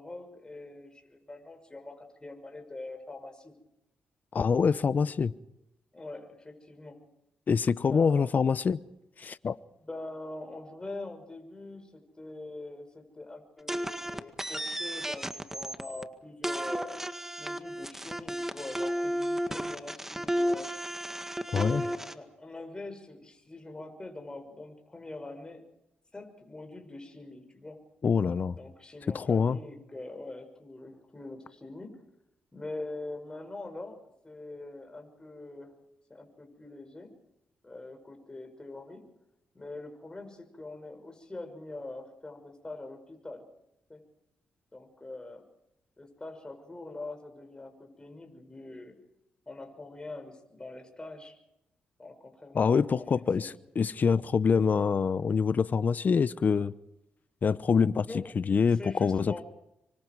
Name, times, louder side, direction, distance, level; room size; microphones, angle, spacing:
voice 1, 0.0-3.5 5.9-7.0 7.9-8.2 9.8-17.0 17.4-20.8 21.6-25.6 26.1-27.8 28.6-32.0 32.5-34.0 34.2-35.7 36.1-37.1 37.6-39.0 39.5-43.4 43.9-44.0 44.7-45.4 46.0-49.0 49.5-51.4 52.0-53.5 58.1-58.3 58.7-59.4, left 2 dB, 20° left, 6.1 m, -43 dB
voice 2, 4.3-5.3 7.5-8.8 9.2-9.6 21.5-21.9 28.0-28.6 29.1-29.6 52.5-56.7 57.4-59.4, left 5 dB, 50° left, 0.8 m, -25 dB
sound 1, 13.7-16.0 16.4-22.1, equal, 10° right, 1.9 m, -33 dB
26.5 x 24.5 x 4.8 m
supercardioid pair, 50°, 4 cm